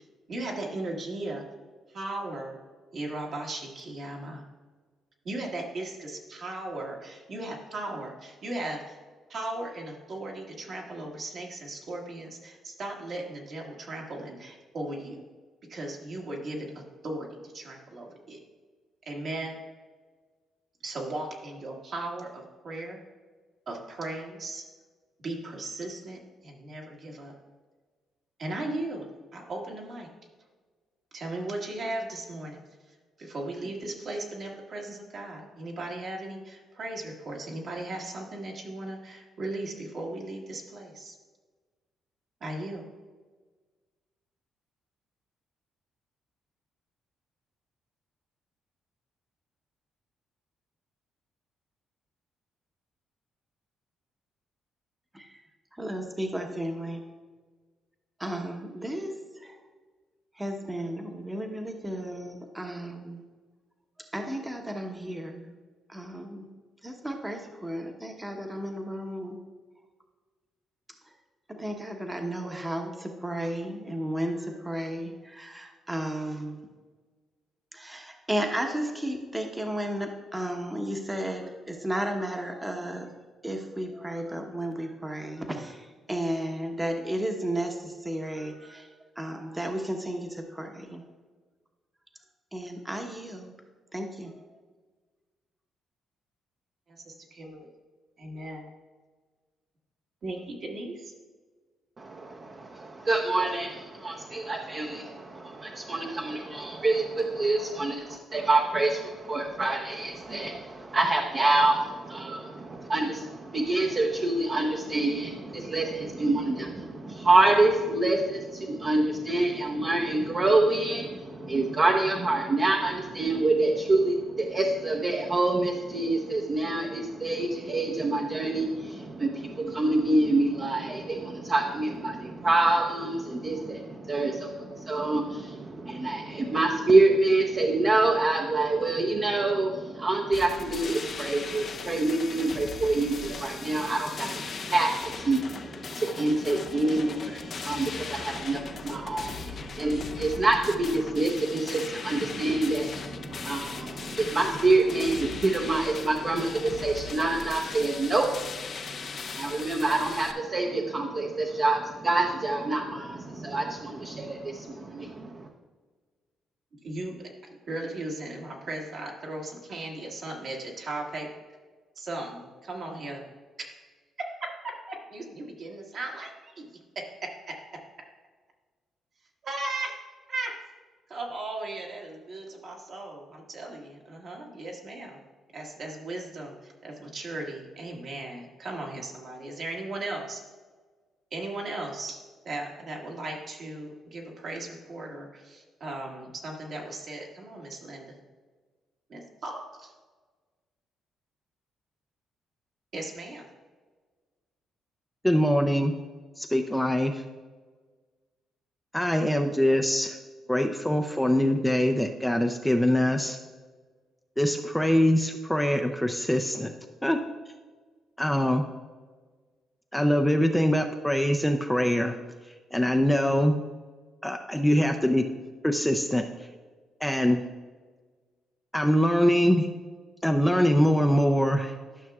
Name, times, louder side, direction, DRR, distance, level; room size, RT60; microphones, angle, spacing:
voice 1, 0.3-1.4 1.9-2.6 2.9-4.4 5.3-9.0 9.3-15.2 15.7-18.4 19.1-19.6 20.8-23.0 23.7-24.7 25.2-27.3 28.4-30.1 31.1-32.6 33.2-41.2 42.4-42.9 96.9-97.7 98.2-98.7 100.2-101.1 166.8-167.2 167.7-171.3 172.0-173.2 173.6-173.7 174.2-176.7 177.5-177.6 179.4-180.0 180.3-180.6 181.1-185.2 185.5-190.4 191.3-192.2 192.5-198.2 199.1-199.9 202.9-203.4, right 2 dB, 55° right, -1 dB, 1.7 m, -37 dB
voice 2, 55.1-55.4 55.7-57.0 58.2-59.6 60.3-63.2 64.1-65.5 65.9-66.5 66.8-69.4 71.1-71.2 71.5-76.6 77.7-83.1 83.4-91.0 92.5-93.5 93.9-94.4, right 1 dB, 15° right, 3 dB, 1.0 m, -34 dB
voice 3, 102.0-165.5, right 2 dB, 35° right, 0 dB, 0.8 m, -26 dB
sound 1, 140.3-160.3, left 5 dB, 50° left, 0.6 m, -39 dB
voice 4, 205.2-205.9 206.4-207.2 208.9-210.2 210.5-213.4 214.4-216.7 217.0-217.2 218.2-218.7 219.9-222.2 222.7-223.6 224.2-225.3 225.6-226.2 227.0-227.4 228.7-229.7 230.2-231.7, equal, 5° left, 4 dB, 0.5 m, -23 dB
12.0 x 5.9 x 2.4 m, 1.4 s
cardioid pair, 90°, 0 cm